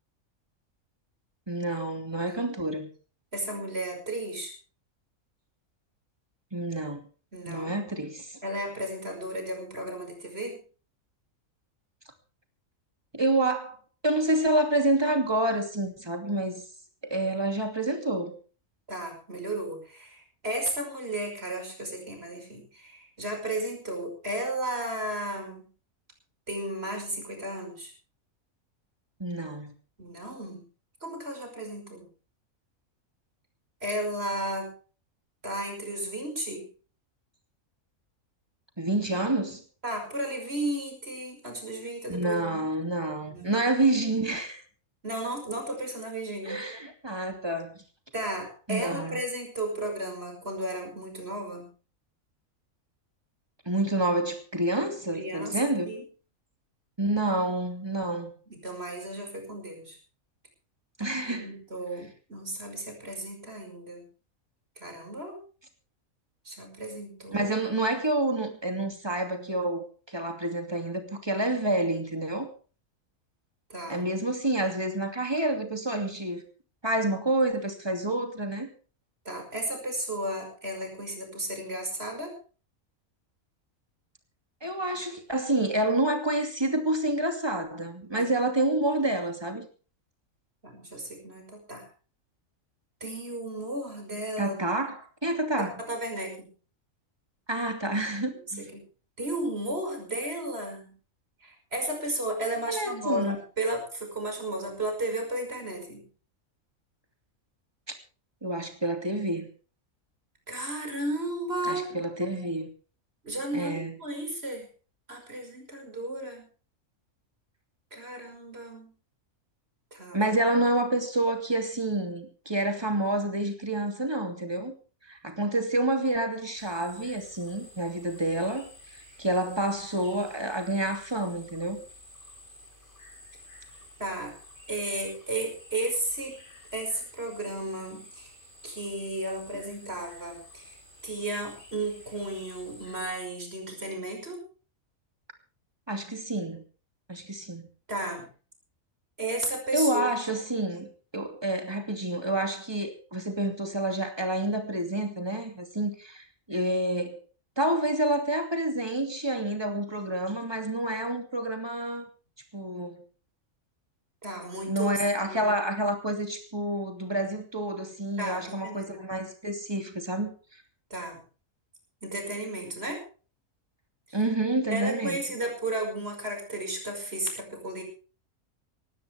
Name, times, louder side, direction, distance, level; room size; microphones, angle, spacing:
voice 1, 1.5-2.9 6.5-7.0 7.5-8.3 13.1-13.8 14.0-16.5 17.0-18.4 29.2-29.7 38.8-39.6 42.1-44.6 46.4-47.7 48.7-49.2 53.7-55.9 57.0-58.3 61.0-61.5 67.3-72.5 73.9-76.4 76.8-78.7 84.6-89.7 94.4-95.7 97.5-98.6 102.7-103.4 108.4-109.5 111.6-112.7 113.5-113.9 120.1-124.7 125.1-128.7 129.2-131.8 145.9-146.6 147.1-147.7 149.7-150.9 151.1-157.2 157.6-162.1 162.5-163.0 164.7-170.3 174.1-175.2, right 1 dB, 15° right, 2.7 m, -28 dB
voice 2, 2.2-2.5 3.3-4.5 7.3-7.8 8.4-10.6 18.9-25.7 26.5-27.9 30.0-30.6 31.0-32.1 33.8-34.7 35.4-36.7 39.8-42.7 43.3-43.6 45.0-46.6 48.1-51.7 55.1-56.0 58.6-60.0 61.0-64.0 64.8-65.4 66.4-67.5 73.7-74.1 79.3-82.4 88.0-88.3 90.6-91.9 93.0-94.6 95.6-96.5 98.6-98.8 99.2-100.9 101.4-106.1 110.5-111.9 113.2-114.7 115.1-116.5 117.9-118.9 119.9-120.2 134.0-134.4 134.7-136.4 136.7-138.3 138.6-140.7 141.0-144.4 147.9-148.3 149.2-150.1 164.2-164.9 165.3-165.5 168.2-168.9 170.9-171.2 172.0-173.0 174.1-174.2 174.7-177.8, right 1 dB, 45° right, 5.9 m, -34 dB
sound 1, 126.6-143.1, left 2 dB, 35° left, 5.7 m, -51 dB
18.0 x 17.0 x 3.5 m
omnidirectional pair, 1.5 m